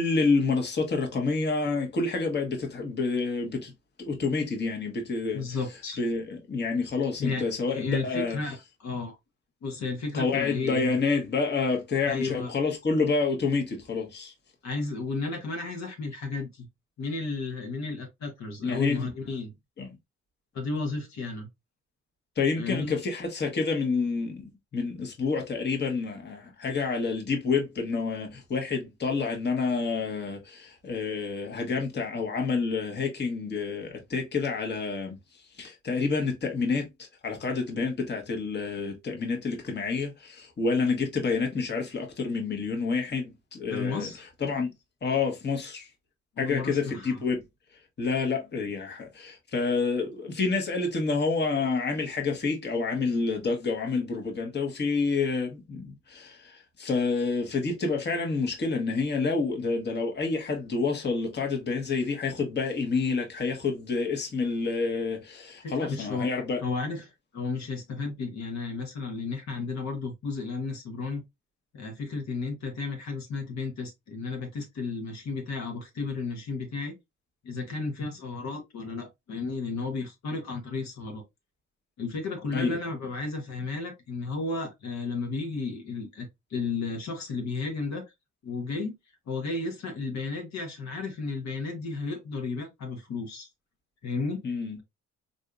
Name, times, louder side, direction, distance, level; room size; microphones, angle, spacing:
voice 1, 0.0-3.7 4.0-5.4 6.0-8.4 10.1-14.3 18.6-19.1 19.8-20.0 22.4-24.4 24.7-35.2 35.6-36.9 37.2-44.1 44.4-44.7 45.0-45.9 46.4-47.4 48.0-66.6 82.5-82.8 94.4-94.8, left 4 dB, 35° left, 1.1 m, -28 dB
voice 2, 5.3-6.0 7.2-7.4 7.7-9.1 9.6-10.9 12.1-12.5 14.6-16.7 17.0-19.5 20.5-21.5 22.6-22.9 43.7-44.3 46.4-47.2 65.6-66.3 66.6-71.2 71.7-76.9 77.4-81.2 82.0-88.1 88.4-88.9 89.3-93.5 94.0-94.4, left 3 dB, 65° left, 1.0 m, -33 dB
3.8 x 2.6 x 2.2 m
cardioid pair, 90°, 30 cm